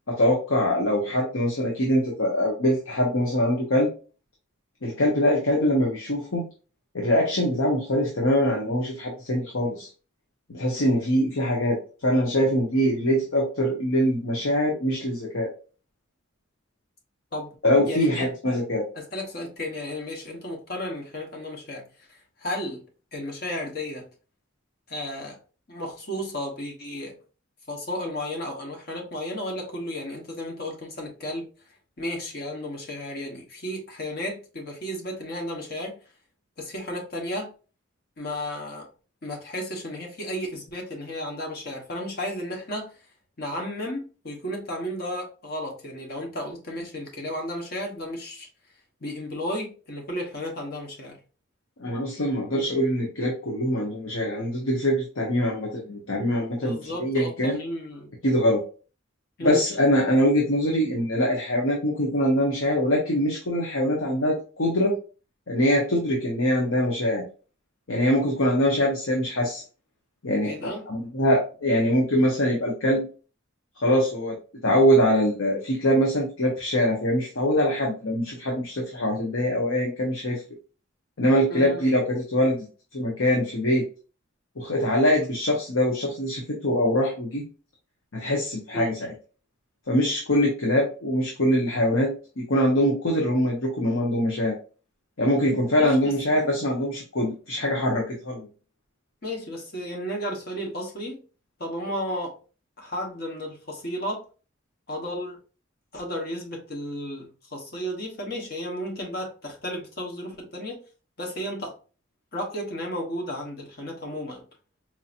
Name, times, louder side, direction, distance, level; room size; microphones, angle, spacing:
voice 1, 0.1-3.9 4.8-6.4 6.9-9.9 10.5-15.5 17.6-18.9 51.8-57.6 58.2-58.6 59.4-64.9 65.5-67.2 67.9-69.6 70.2-73.1 73.8-74.4 74.6-80.4 81.2-82.7 82.9-83.9 84.6-87.4 88.1-89.1 89.9-94.6 95.2-98.5, equal, 90° left, 0.9 m, -23 dB
voice 2, 17.9-18.3 18.9-22.8 23.1-24.1 24.9-25.4 25.7-27.1 27.7-36.0 36.6-37.5 38.2-38.9 39.2-43.0 43.4-48.5 49.0-51.2 56.6-58.1 59.4-59.6 70.4-70.9 81.5-81.8 88.7-88.9 95.8-96.4 99.2-101.2 101.6-102.4 102.8-104.2 104.9-105.4 105.9-110.8 111.2-111.8 112.3-114.4, equal, 50° left, 1.2 m, -33 dB
4.6 x 2.8 x 2.5 m
head